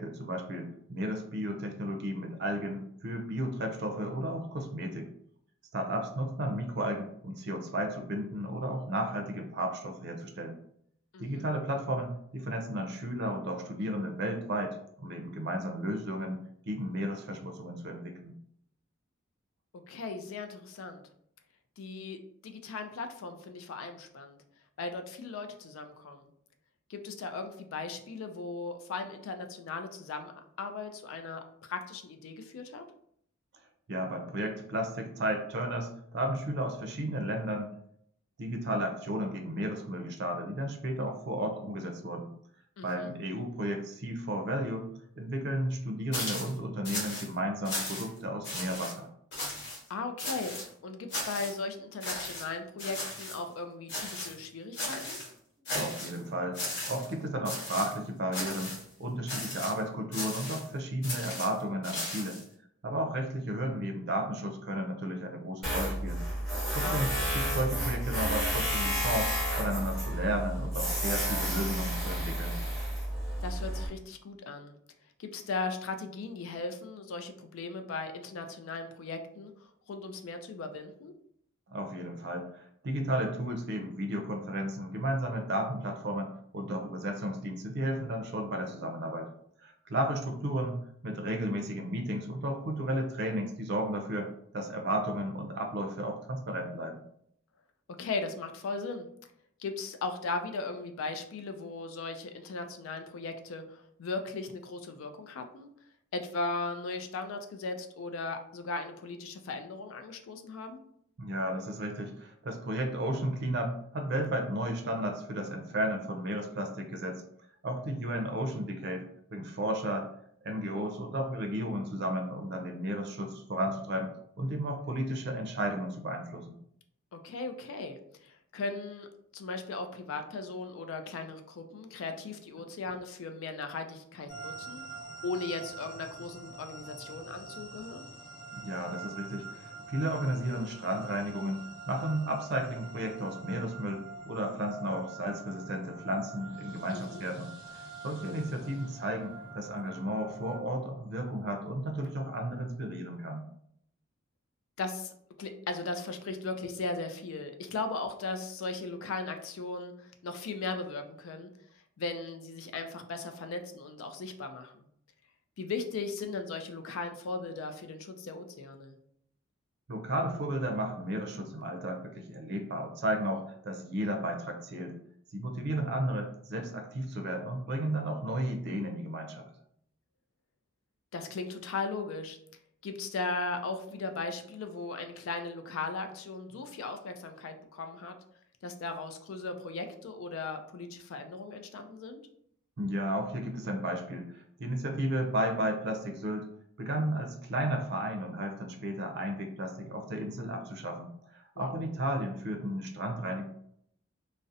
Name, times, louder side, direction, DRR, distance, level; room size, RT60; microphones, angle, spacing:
voice 1, 0.0-5.1 5.7-10.6 11.2-14.8 15.0-18.3 33.9-37.7 38.4-42.3 42.8-44.9 45.2-49.1 55.7-62.4 62.8-66.2 66.7-72.6 81.7-89.3 89.6-90.8 91.0-97.0 111.2-117.2 117.6-120.1 120.4-126.5 138.6-153.5 169.9-174.9 175.3-179.5 192.8-196.5 196.8-203.4, right 1 dB, 55° right, 4 dB, 0.5 m, -33 dB
voice 2, 11.1-11.5 19.7-21.0 21.8-22.2 22.4-24.4 24.8-26.3 26.9-30.3 30.6-32.8 42.8-43.1 49.9-50.5 50.8-55.2 66.8-67.3 73.4-74.8 75.2-81.1 98.0-99.1 99.6-105.7 106.1-110.8 127.1-129.1 129.3-134.8 135.2-138.1 146.9-147.2 154.8-155.1 155.4-161.5 162.0-164.9 165.6-169.0 181.1-182.4 182.8-188.1 188.6-192.2 201.6-201.8, left 3 dB, 85° left, 7 dB, 0.4 m, -37 dB
sound 1, 46.1-46.5 46.8-47.3 47.6-48.2 48.4-48.9 49.3-49.8 50.2-50.7 51.1-51.6 52.0-52.5 52.8-53.4 53.9-54.4 54.7-55.3 55.6-56.2 56.5-57.1 57.4-58.0 58.3-58.8 59.3-59.8 60.1-60.7 61.0-62.4, left 1 dB, 60° left, 1.0 m, -36 dB
Tools, 65.6-73.9, equal, ahead, 0.7 m, -31 dB
sound 2, 134.3-150.6, right 4 dB, 30° left, 0.9 m, -45 dB
2.4 x 2.0 x 2.7 m, 0.67 s
head